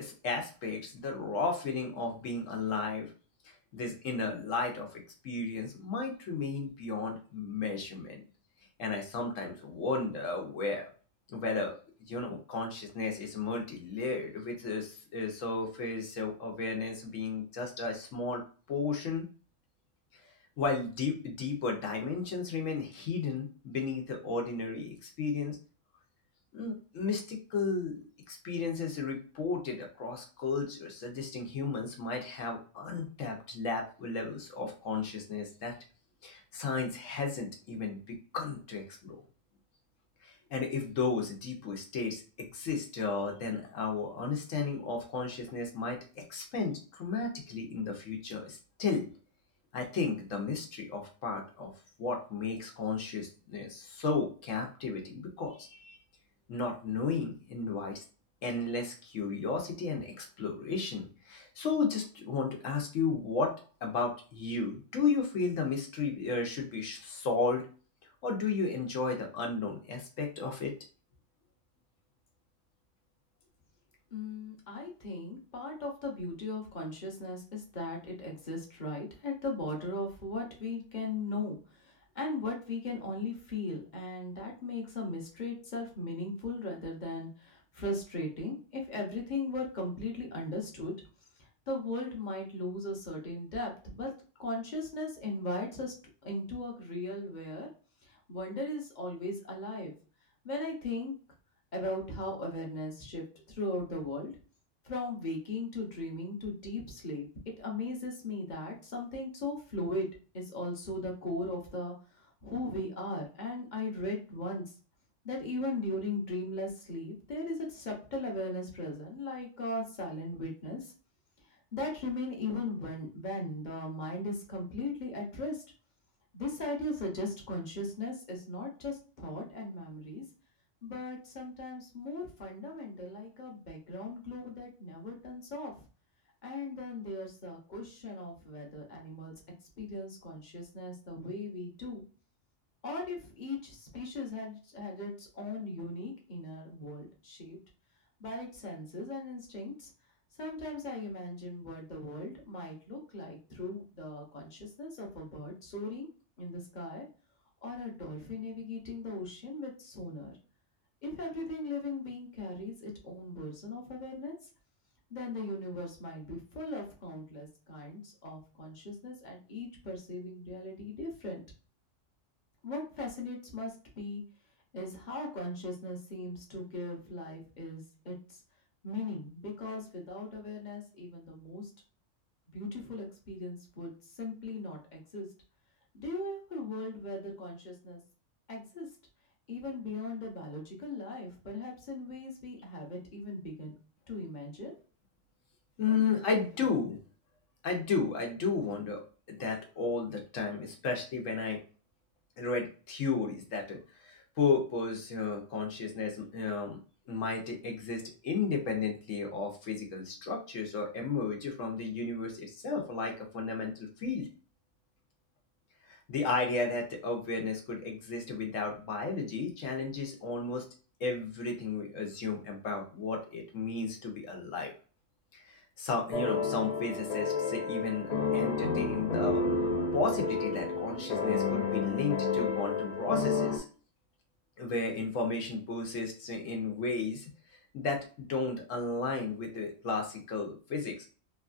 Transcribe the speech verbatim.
aspects, the raw feeling of being alive, this inner light of experience might remain beyond measurement. And I sometimes wonder where whether you know consciousness is multi-layered, with this uh, surface awareness being just a small portion, while deep, deeper dimensions remain hidden beneath the ordinary experience. Mm, Mystical experiences reported across cultures suggesting humans might have untapped lab levels of consciousness that science hasn't even begun to explore. And if those deeper states exist, uh, then our understanding of consciousness might expand dramatically in the future. Still, I think the mystery of part of what makes consciousness so captivating, because not knowing invites endless curiosity and exploration. So, just want to ask you, what about you? Do you feel the mystery uh, should be solved, or do you enjoy the unknown aspect of it? Mm, I think part of the beauty of consciousness is that it exists right at the border of what we can know and what we can only feel, and that makes a mystery itself meaningful rather than frustrating. If everything were completely understood, the world might lose a certain depth, but consciousness invites us to, into a real where wonder is always alive. When I think about how awareness shifts throughout the world, from waking to dreaming to deep sleep, it amazes me that something so fluid is also the core of the who we are. And I read once that even during dreamless sleep, there is a subtle awareness present, like a silent witness that remain even when, when the mind is completely at rest. This idea suggests consciousness is not just thought and memories, but sometimes more fundamental, like a background glow that never turns off. And then there's the question of whether animals experience consciousness the way we do, or if each species had, had its own unique inner world shaped by its senses and instincts. Sometimes I imagine what the world might look like through the consciousness of a bird soaring in the sky or a dolphin navigating the ocean with sonar. If everything living being carries its own version of awareness, then the universe might be full of countless kinds of consciousness and each perceiving reality different. What fascinates must be is how consciousness seems to give life is its meaning, because without awareness even the most beautiful experience would simply not exist. Do you have a world where the consciousness exists even beyond the biological life, perhaps in ways we haven't even begun to imagine? Mm, I do. I do. I do wonder that all the time, especially when I read theories that uh, purpose uh, consciousness um, might exist independently of physical structures or emerge from the universe itself like a fundamental field. The idea that awareness could exist without biology challenges almost everything we assume about what it means to be alive. Some, you know, some physicists even entertain the possibility that consciousness could be linked to quantum processes, where information persists in ways that don't align with the classical physics.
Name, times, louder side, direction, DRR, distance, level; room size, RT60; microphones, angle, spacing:
voice 1, 0.0-3.1 3.4-8.2 8.8-10.9 11.3-11.8 12.1-18.4 18.7-19.3 20.6-25.6 26.5-35.8 36.2-39.2 40.2-49.1 49.7-51.7 52.0-56.0 56.5-58.0 58.4-63.6 63.8-67.7 68.2-70.7 195.8-197.0 197.6-199.0 199.3-201.6 202.4-206.8 207.1-214.3 215.9-220.6 221.0-224.7 225.3-229.4 229.9-233.6 234.6-237.3 237.7-241.0, left 4 dB, 85° left, 2 dB, 1.2 m, -34 dB
voice 2, 74.1-90.9 91.4-94.1 94.4-95.9 96.2-97.7 98.0-99.9 100.4-101.1 101.7-104.3 104.8-107.3 107.6-110.1 110.3-111.9 112.4-114.6 115.2-120.9 121.7-125.6 126.3-130.2 130.8-135.8 136.4-139.3 139.8-142.0 142.8-147.6 148.2-149.9 150.4-156.1 156.4-157.1 157.6-160.3 161.0-164.3 165.1-171.4 172.6-174.2 174.7-178.4 178.8-181.7 182.5-183.9 184.2-185.3 185.9-188.0 188.5-188.9 189.5-193.7 194.1-194.7 195.8-196.2, left 2 dB, 40° left, 0 dB, 0.8 m, -38 dB
sound 1, 226.1-233.6, left 4 dB, 65° left, 0.4 m, -31 dB
3.1 x 2.4 x 2.4 m, 0.37 s
omnidirectional pair, 1.3 m